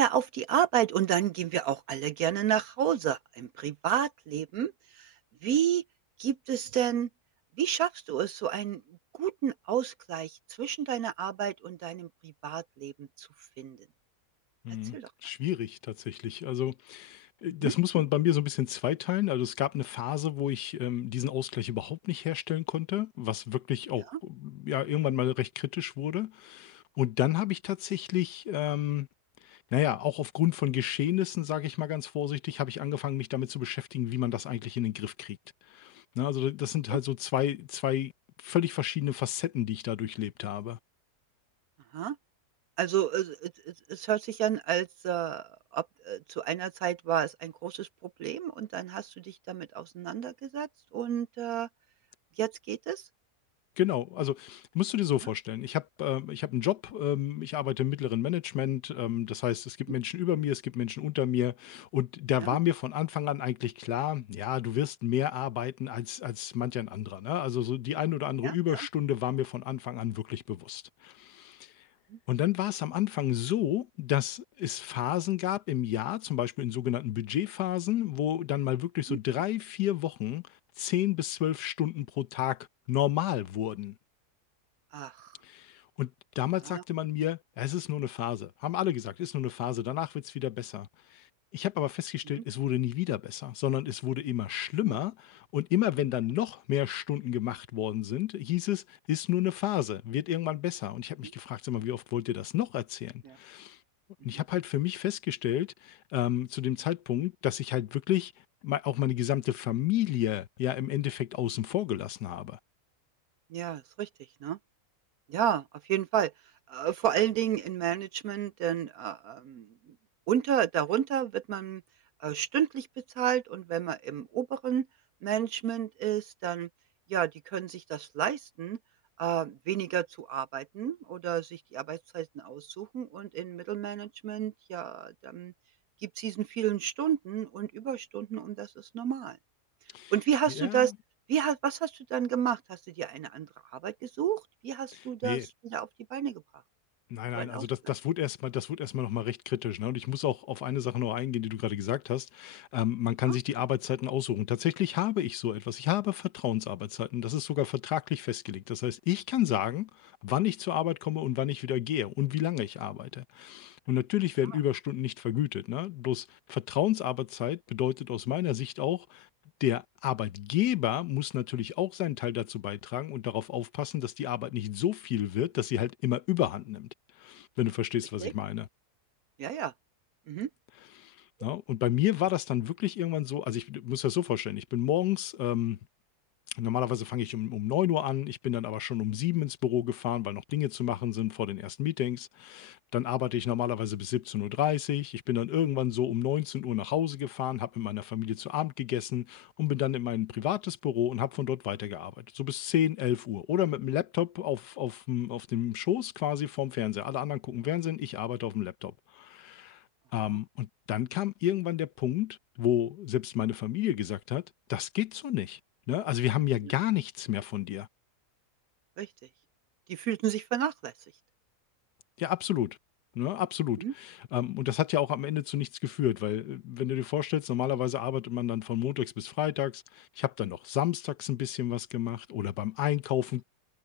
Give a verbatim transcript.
Ja, auf die Arbeit und dann gehen wir auch alle gerne nach Hause. Im Privatleben, wie gibt es denn wie schaffst du es, so einen guten Ausgleich zwischen deiner Arbeit und deinem Privatleben zu finden? Mhm. Erzähl doch mal. Schwierig tatsächlich. Also, äh, Mhm. das muss man bei mir so ein bisschen zweiteilen. Also, es gab eine Phase, wo ich, ähm, diesen Ausgleich überhaupt nicht herstellen konnte, was wirklich Ja, auch, ähm, ja, irgendwann mal recht kritisch wurde. Und dann habe ich tatsächlich, ähm, na ja, auch aufgrund von Geschehnissen, sage ich mal ganz vorsichtig, habe ich angefangen, mich damit zu beschäftigen, wie man das eigentlich in den Griff kriegt. Ne, also, das sind halt so zwei zwei völlig verschiedene Facetten, die ich da durchlebt habe. aha. Also, es es es es hört sich an, als, äh, ob äh, zu einer Zeit war es ein großes Problem und dann hast du dich damit auseinandergesetzt und, äh, jetzt geht es? Genau, also musst du dir so Ja, vorstellen, ich habe äh, ich habe 'n Job, ähm, ich arbeite im mittleren Management, ähm, das heißt, es gibt mhm, Menschen über mir, es gibt Menschen unter mir und da ja, war mir von Anfang an eigentlich klar, ja, du wirst mehr arbeiten als als manch ein anderer, ne? Also, so die ein oder andere ja, ja, Überstunde war mir von Anfang an wirklich bewusst. mhm, Und dann war es am Anfang so, dass es Phasen gab im Jahr, zum Beispiel in sogenannten Budgetphasen, wo dann mal wirklich so mhm, drei vier Wochen zehn bis zwölf Stunden pro Tag normal wurden. ach, Und damals ja, sagte man mir: „Ja, es ist nur eine Phase.“ Haben alle gesagt: „Ist nur eine Phase, danach wird's wieder besser.“ Ich habe aber festgestellt, mhm, es wurde nie wieder besser, sondern es wurde immer mhm, schlimmer und immer wenn dann noch mehr Stunden gemacht worden sind, hieß es: „Ist nur eine Phase, wird irgendwann besser.“ Und ich habe mich gefragt: „Sag mal, wie oft wollt ihr das noch erzählen?“ ja, Und ich mhm, habe halt für mich festgestellt, ähm, zu dem Zeitpunkt, dass ich halt wirklich mei auch meine gesamte Familie ja im Endeffekt außen vor gelassen habe. ja, ist richtig, ne? Ja, auf jeden Fall. Äh, vor allen Dingen im Management, denn, äh, ähm, unter darunter wird man, äh, stündlich bezahlt und wenn man im oberen Management ist, dann ja, die können sich das leisten, äh, weniger zu arbeiten oder sich die Arbeitszeiten aussuchen und im Mittelmanagement, ja, dann gibt's diesen vielen Stunden und Überstunden und das ist normal. Und wie hast du Ja, das wie ha was hast du dann gemacht? Hast du dir eine andere Arbeit gesucht? Wie hast du ne. das wieder auf die Beine gebracht? Nein, So nein, ein also das Ausgleich? das wurde erst mal das wurde erst mal noch mal recht kritisch, ne? Und ich muss auch auf eine Sache noch eingehen, die du gerade gesagt hast. Ähm, man kann Ja, sich die Arbeitszeiten aussuchen. Tatsächlich habe ich so etwas. Ich habe Vertrauensarbeitszeiten. Das ist sogar vertraglich festgelegt. Das heißt, ich kann sagen, wann ich zur Arbeit komme und wann ich wieder gehe und wie lange ich arbeite. Und natürlich werden aha, Überstunden nicht vergütet, ne? Bloß Vertrauensarbeitszeit bedeutet aus meiner Sicht auch, der Arbeitgeber muss natürlich auch seinen Teil dazu beitragen und darauf aufpassen, dass die Arbeit nicht so viel wird, dass sie halt immer Überhand nimmt. Wenn du verstehst, was ich richtig. meine. Ja, ja. Mhm. Ja, und bei mir war das dann wirklich irgendwann so, also, ich muss das so vorstellen, ich bin morgens, ähm normalerweise fange ich um um neun Uhr an, ich bin dann aber schon um sieben ins Büro gefahren, weil noch Dinge zu machen sind vor den ersten Meetings. Dann arbeite ich normalerweise bis siebzehn Uhr dreißig. Ich bin dann irgendwann so um neunzehn Uhr nach Hause gefahren, habe mit meiner Familie zu Abend gegessen und bin dann in mein privates Büro und habe von dort weitergearbeitet, so bis zehn, elf Uhr oder mit dem Laptop auf aufm auf dem Schoß quasi vorm Fernseher. Alle anderen gucken Fernsehen, ich arbeite auf dem Laptop. Aha. Ähm, und dann kam irgendwann der Punkt, wo selbst meine Familie gesagt hat: „Das geht so nicht, ne? Also, wir haben ja Ja, gar nichts mehr von dir.“ richtig. Die fühlten sich vernachlässigt. Ja, absolut, ne, absolut. Mhm. Ähm, und das hat ja auch am Ende zu nichts geführt, weil, äh, wenn du dir vorstellst, normalerweise arbeitet man dann von montags bis freitags. Ich habe dann noch samstags ein bisschen was gemacht oder beim Einkaufen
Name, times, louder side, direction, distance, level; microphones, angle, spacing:
voice 1, 0.0-5.1 5.4-5.8 6.2-7.1 7.6-8.8 9.2-13.3 13.6-13.8 14.9-15.1 17.6-17.7 36.9-37.0 41.9-42.2 42.8-47.9 48.2-51.7 52.4-53.0 68.4-68.8 72.1-72.2 79.1-79.2 84.9-85.3 86.7-86.8 94.8-95.0 103.3-103.4 104.3-104.4 113.5-114.1 114.4-114.6 115.3-116.3 116.7-119.7 120.3-121.8 122.2-122.9 123.2-124.9 125.2-126.7 127.1-128.8 129.2-135.5 136.0-139.4 140.1-140.9 141.3-143.5 143.7-145.4 145.6-146.4 147.3-147.7 153.3-153.4 178.2-178.3 179.4-179.7 180.3-180.5 210.3-210.4 219.0-219.1 219.9-220.9 223.8-223.9, right 10 dB, 70° right, 1.1 m, -31 dB
voice 2, 14.6-29.1 29.4-35.4 35.7-38.1 38.4-40.8 53.8-71.7 72.3-80.4 80.8-82.6 82.9-83.9 85.4-86.1 86.4-91.2 91.5-103.8 104.2-108.3 108.6-112.6 139.9-140.1 140.6-140.9 144.9-145.5 147.1-169.3 169.6-176.9 177.2-178.7 181.0-181.2 181.4-185.8 186.5-209.8 210.1-215.6 215.9-217.9 222.2-222.8 223.2-233.4, left 13 dB, 90° left, 1.4 m, -30 dB
omnidirectional pair, 1.7 m